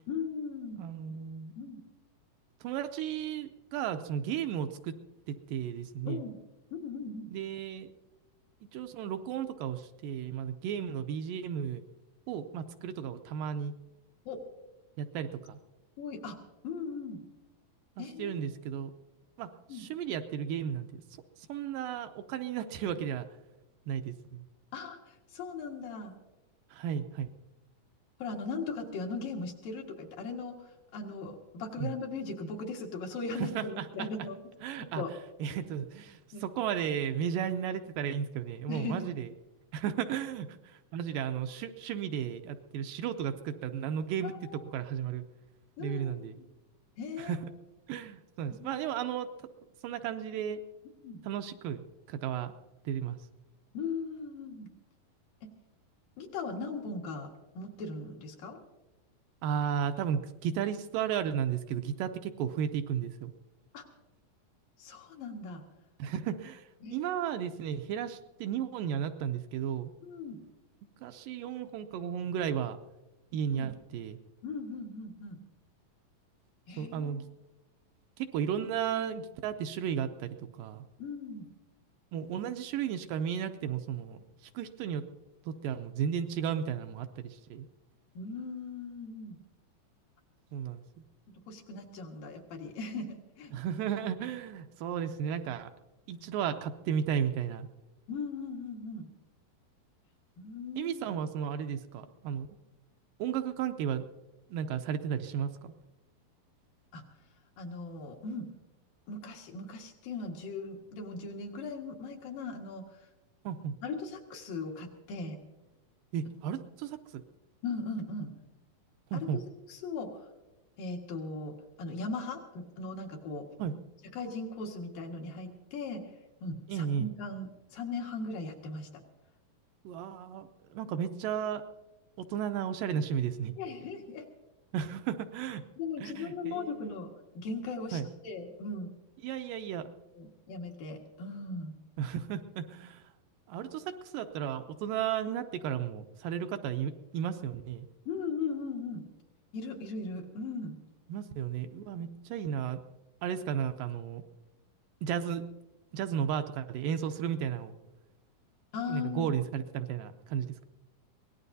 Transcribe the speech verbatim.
うん。あの、うん。友達がそのゲームを作っててですね、おう。うんうんうん。で、一応その録音とかをして、まあ、ゲームの ビージーエム を、まあ、作るとかをたまにお、やったりとか、おい、あ、うんうん。まあ、してるんでえ、すけど、まあ、うん。趣味でやってるゲームなんて、そ、そんなお金になってるわけではないですね。あ、そうなんだ。はい、はい。ほら、あの、なんとかっていうあのゲーム知ってるとか言って、あれの、あの、バックグラウンドミュージック僕ですとかそういう話じゃなくて、あの、あ、こえっと、う、ね、そこまでメジャーに慣れてたらいいんですけどね、もうマジでマジであの、趣、趣味でやってる素人が作った何のゲームっていうとこから始まるレベルなんで。うん。へえ。そうなんです。まあでも、あの、たそんな感じで楽しく関わってます。うん。え、ギターは何本か持ってるんですか？ああ、多分ギタリストあるあるなんですけど、ギターって結構増えていくんですよ。あ、そうなんだ。今え、はですね、減らしてにほんにはなったんですけど、うん。昔よんほんかごほんぐらいは家にあうん。って、うんうんうんうん。そう、あの、へえ。ぎ結構いろんなギターって種類があったりとか、うん。もう同じ種類にしか見えなくても、その、弾く人によとってはもう全然違うみたいなのもあったりして、うーん。そうなんですよ。欲しくなっちゃうんだ、やっぱり。そうですね、なんか、一度は買ってみたいみたいな。うんうんうんうん。うーん。エミさんはそのあれですか、あの、音楽関係はなんかされてたりしますか？あ、あの、うん。昔、昔っていうのはじゅう、でもじゅうねんくらい前かな、あの、うんうん。アルトサックスを買って、え、アルトサックス？うんうんうん。アルトサッほんほん。クスを、えっと、あの、ヤマハのなんかこはい。う、社会人コースみたいのに入って、うん、え3年え。間、さんねんはんぐらいやってました。うわー、なんかめっちゃ大人なおしゃれな趣味ですね。でも自分の能力えの限界を知っーはい。て、うん、いやいやいや。やめて、うん。アルトサックスだったら大人になってからもされる方い、いますよね。いうんうんうんうん。いるいるいる。うん。ますよね。うわ、めっちゃいいな。あれですか、なんかあの、ジャズ、ジャズのバーとかで演奏するみたいなのを、なんかゴールあにされてたみたいな感じですか？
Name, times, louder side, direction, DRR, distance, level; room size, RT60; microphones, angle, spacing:
voice 1, 0.1-0.8 1.6-1.8 6.0-6.4 6.7-7.3 14.3-14.4 16.0-16.4 16.6-17.2 18.0-18.4 19.7-19.8 24.7-26.1 28.2-30.6 30.9-34.4 34.8-35.1 36.3-36.4 38.7-39.1 44.2-44.6 45.8-46.4 47.0-47.4 48.5-48.8 51.0-51.2 53.7-54.7 55.4-55.5 56.2-58.6 63.7-63.8 64.8-65.6 66.8-67.1 70.0-70.4 73.5-73.7 74.4-75.4 76.7-77.2 81.0-81.5 88.1-89.4 91.5-93.5 98.1-99.1 100.4-100.9 106.9-107.0 107.6-108.5 109.1-112.8 113.8-115.4 117.6-118.3 119.1-119.3 119.7-120.2 120.8-123.4 124.1-126.1 126.4-128.9 133.6-134.3 135.8-137.1 137.3-138.9 140.1-141.7 148.1-149.0 149.5-150.8 151.9-152.1 158.7-159.3, left 4 dB, 70° left, 0 dB, 3.4 m, -38 dB
voice 2, 0.8-1.5 2.6-5.0 5.3-6.2 7.3-7.9 8.7-11.8 12.3-13.7 15.0-15.6 18.0-18.9 19.4-20.9 21.4-23.3 23.9-24.4 26.7-27.3 31.8-31.9 33.4-34.1 34.6-35.0 35.4-39.3 39.7-45.2 45.8-46.4 47.2-47.4 47.9-49.3 49.8-50.6 51.2-51.8 52.1-52.5 52.9-53.2 59.4-63.3 66.0-69.9 71.0-72.8 73.3-74.2 76.8-77.3 78.2-80.8 82.1-85.0 85.5-87.7 90.5-91.0 93.5-95.7 96.1-97.7 100.8-102.5 103.2-104.0 104.5-105.7 113.4-113.7 116.1-117.0 119.1-119.4 123.6-123.8 126.7-127.1 129.8-131.6 132.2-133.5 134.7-135.6 136.0-136.9 137.9-138.1 139.2-139.9 142.0-143.0 143.5-147.9 151.1-152.8 153.2-154.2 155.0-155.4 155.9-157.7 158.9-160.6, right 8 dB, 80° right, 8 dB, 2.2 m, -34 dB
23.5 x 18.0 x 2.7 m, 1.1 s
omnidirectional pair, 4.2 m